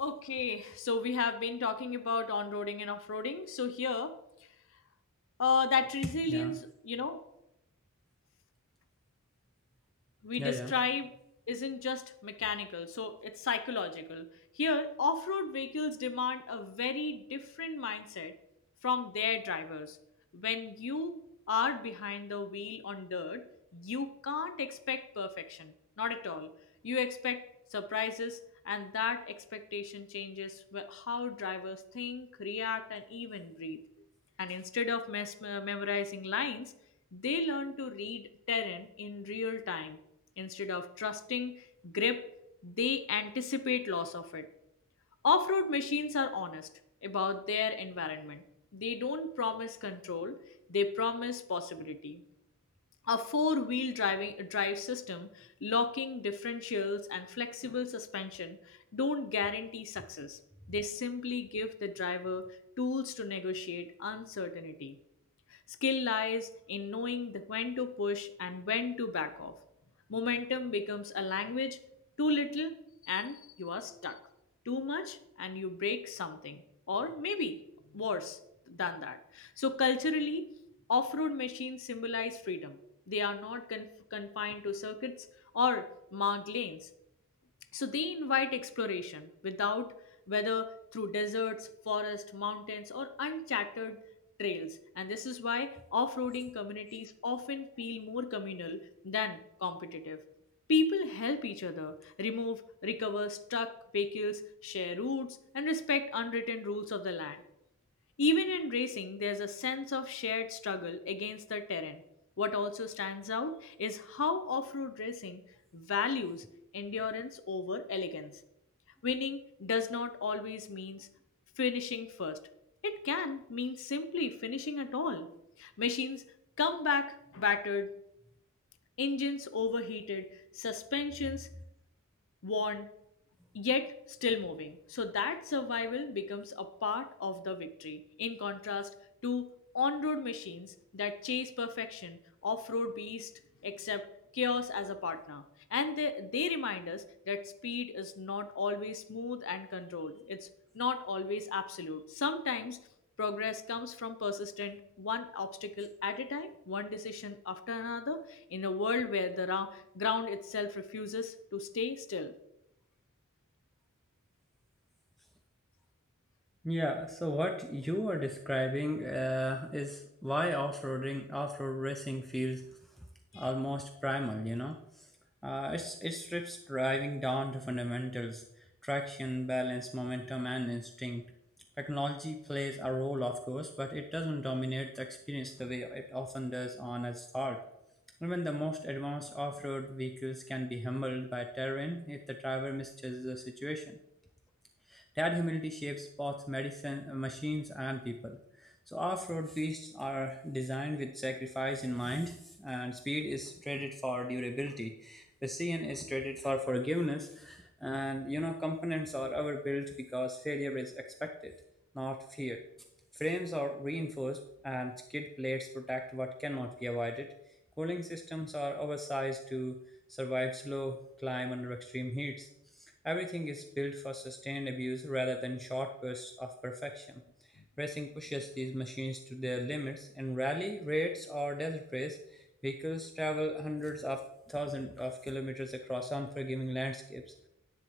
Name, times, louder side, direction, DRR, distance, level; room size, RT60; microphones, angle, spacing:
voice 1, 0.0-4.2 5.4-7.2 10.2-11.1 11.5-14.3 14.6-18.3 18.8-20.0 20.3-21.2 21.5-23.4 23.7-26.5 26.8-27.4 27.7-28.4 28.6-33.8 34.4-36.7 37.1-40.0 40.4-42.2 42.6-44.5 45.2-46.7 47.0-48.4 48.7-50.4 50.7-52.2 53.1-60.4 60.7-62.5 62.8-65.0 65.8-69.5 70.1-71.8 72.2-72.8 73.0-74.2 74.7-76.6 76.9-77.6 77.9-78.4 78.7-80.4 80.9-82.8 83.1-85.2 85.5-86.9 87.7-89.9 90.3-94.0 94.4-100.2 100.7-107.4 108.2-112.0 112.4-115.4 115.7-116.4 116.7-118.4 119.0-121.1 121.6-122.4 122.8-125.3 125.6-126.2 126.6-127.9 129.0-131.5 132.4-132.9 133.5-138.9 139.2-139.5 139.7-143.3 143.6-144.1 144.3-145.4 145.7-150.5 150.7-152.8 153.2-162.3 173.3-173.5, left 4 dB, 60° left, 13 dB, 0.7 m, -34 dB
voice 2, 10.4-10.7 166.6-172.7 173.3-175.1 175.4-181.2 181.8-187.6 188.2-194.0 194.9-211.5 211.9-212.6 213.1-217.3 217.8-219.8 220.1-227.1 227.5-237.2, equal, ahead, 3 dB, 0.5 m, -36 dB
10.5 x 9.8 x 3.2 m, 0.82 s
head